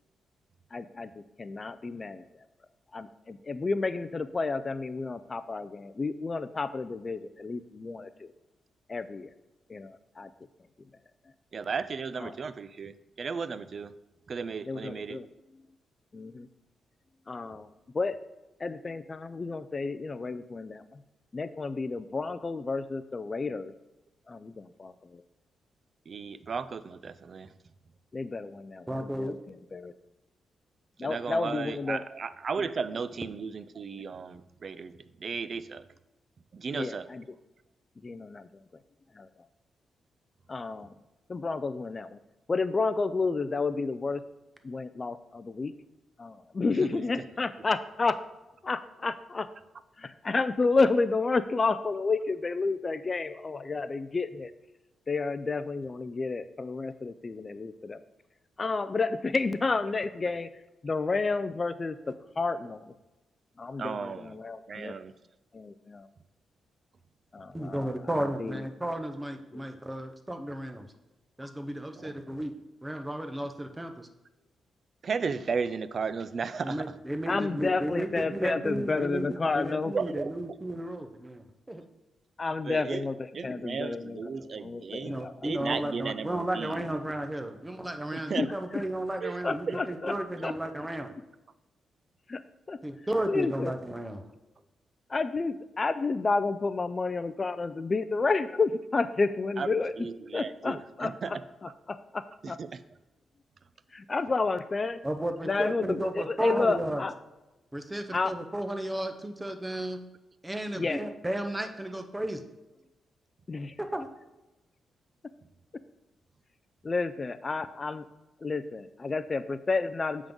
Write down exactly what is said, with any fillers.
I, I just cannot be mad at that, bro. I, if, if we're making it to the playoffs, I mean, we're on top of our game. We, we're on the top of the division, at least one or two every year. You know, I just can't be mad at that. Yeah, last year it was number two, I'm pretty sure. Yeah, it was number two because they made it when they made it. Mm-hmm. Um, but at the same time, we're going to say, you know, Ravens win that one. Next one will be the Broncos versus the Raiders. Um, we're going to Broncos. Yeah, Broncos, most definitely. They better win that one. Broncos. Embarrassed. That, that, that would be I, I, I would accept no team losing to the um, Raiders. They they suck. Geno yeah, sucks. Geno not doing great. I don't know. Um, the Broncos win that one. But if Broncos losers, that would be the worst win loss of the week. Um, absolutely the worst loss of the week if they lose that game. Oh my God, they're getting it. They are definitely going to get it for the rest of the season. They lose to them. Um, but at the same time, next game, the Rams versus the Cardinals. I'm doing oh, the Rams. Rams. Rams. Uh, I'm going with the Cardinals, man. Cardinals might might uh, stomp the Rams. That's going to be the upset of the week. Rams already lost to the Panthers. Panthers is better than the Cardinals now. They made, they made I'm they, definitely they, saying they, Panthers they, better than the Cardinals. They lose two in a row. I'm definitely going to say Panthers better than the Cardinals. They not get that. We don't like the Rams around here. We don't like the Rams. You never say you don't like the Rams. You say Thursday don't like the Rams. Thursday don't like the Rams. I just, I just not gonna put my money on the Cardinals to beat the Rams. I just wouldn't do it. That's all I'm saying. Now, it was a, it was, Reception over four hundred yards, two touchdowns, and the yeah. damn night gonna go crazy. Listen, I, I'm listen. Like I said, Brissett is not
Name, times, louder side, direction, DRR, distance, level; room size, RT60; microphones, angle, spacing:
voice 1, 0.7-1.1 1.4-2.2 2.9-8.3 8.9-9.3 9.7-10.3 12.2-12.4 14.7-15.2 16.1-16.5 17.3-17.7 17.9-18.2 18.6-21.0 21.3-23.7 24.3-25.2 28.1-28.9 29.2-29.4 29.7-29.9 31.0-32.0 36.7-37.2 38.0-38.5 39.2-39.3 40.5-40.9 41.3-42.2 42.5-44.2 44.6-45.7 46.2-48.2 48.6-49.5 50.0-54.5 55.1-58.0 58.6-60.5 60.8-62.8 63.6-64.9 65.5-66.1 67.3-67.9 68.4-68.6 69.5-69.6 77.3-79.9 82.4-85.3 88.4-88.8 89.4-90.1 90.4-90.5 92.3-92.4 92.7-92.8 93.3-93.7 95.1-99.9 100.3-102.6 103.9-105.0 105.4-107.1 108.1-108.3 110.7-111.0 113.5-113.7 116.8-118.0 118.4-120.3, left 3 dB, 30° left, 13 dB, 0.3 m, -31 dB
voice 2, 11.5-13.9 14.3-15.2 26.1-27.5 31.0-34.9 35.2-35.8 36.5-37.1 46.8-47.0 63.8-64.4 64.7-65.1 72.0-72.2 75.0-76.8 79.9-80.3 82.6-83.1 83.3-86.8 88.1-88.5 89.2-89.4 89.7-89.8 99.6-101.4 102.4-102.8, right 5 dB, 50° right, 15 dB, 0.3 m, -35 dB
voice 3, 28.9-29.3 67.5-70.9 71.4-72.5 72.8-74.1 76.6-79.2 79.5-81.8 85.0-91.1 92.8-94.2 105.0-107.0 107.7-110.0 110.4-112.4 113.8-114.1, right 1 dB, 10° right, 6 dB, 0.6 m, -33 dB
7.5 x 3.7 x 5.2 m, 1.0 s
cardioid pair, 105°, 0 cm